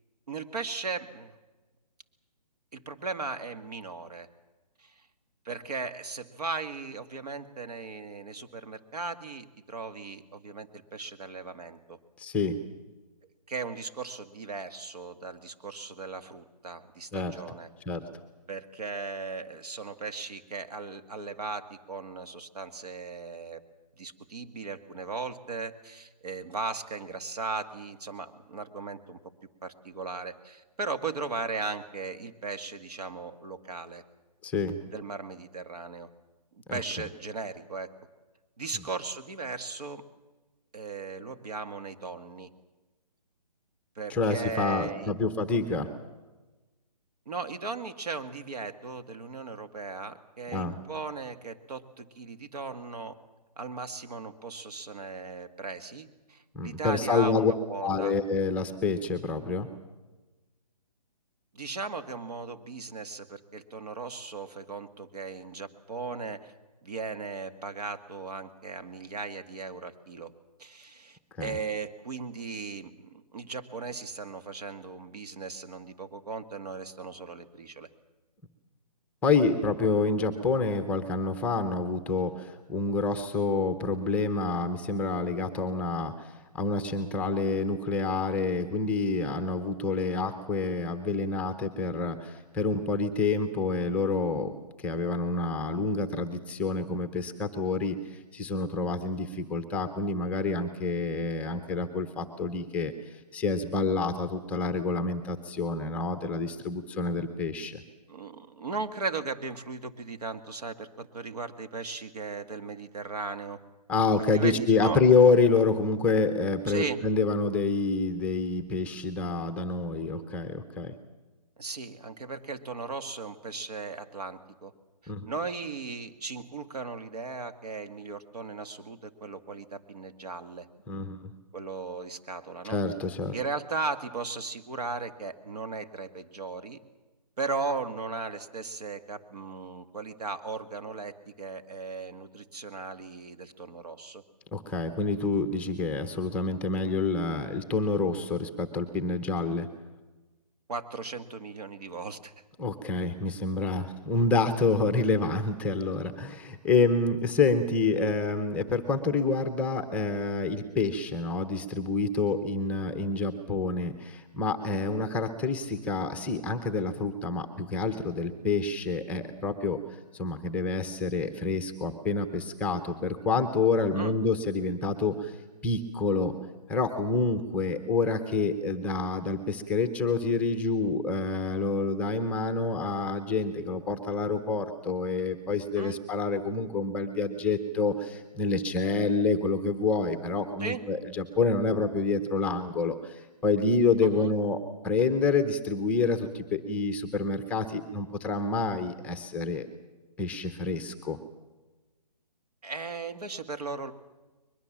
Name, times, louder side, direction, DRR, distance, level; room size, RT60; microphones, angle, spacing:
voice 1, 0.3-1.3 2.7-4.3 4.8-4.9 5.4-12.0 13.5-17.7 18.5-23.6 24.0-29.2 29.6-34.0 34.9-36.1 36.7-37.9 38.6-40.0 40.7-42.5 44.0-45.1 47.3-53.2 53.6-58.1 61.5-66.5 66.8-70.3 70.6-77.9 108.1-113.6 114.3-115.0 116.7-117.0 121.6-124.7 125.0-130.7 131.5-132.8 133.3-136.8 137.4-144.2 150.7-152.3 173.9-174.1 185.8-186.0 190.6-190.8 194.0-194.3 202.6-203.9, right 4 dB, 65° right, 8 dB, 2.2 m, -37 dB
voice 2, 12.2-12.6 17.1-17.6 17.9-18.0 34.4-34.8 36.7-36.8 38.7-38.8 44.1-45.9 50.5-50.8 56.5-57.5 57.8-59.7 71.4-71.6 79.2-94.5 94.8-107.8 113.9-120.9 125.1-125.3 130.9-131.3 132.6-133.3 144.5-149.7 152.6-169.8 170.1-175.4 175.6-176.4 176.7-199.7 200.2-201.2, left 3 dB, 5° left, 9 dB, 0.7 m, -28 dB
22.0 x 22.0 x 7.4 m, 1.2 s
hypercardioid pair, 155°, 21 cm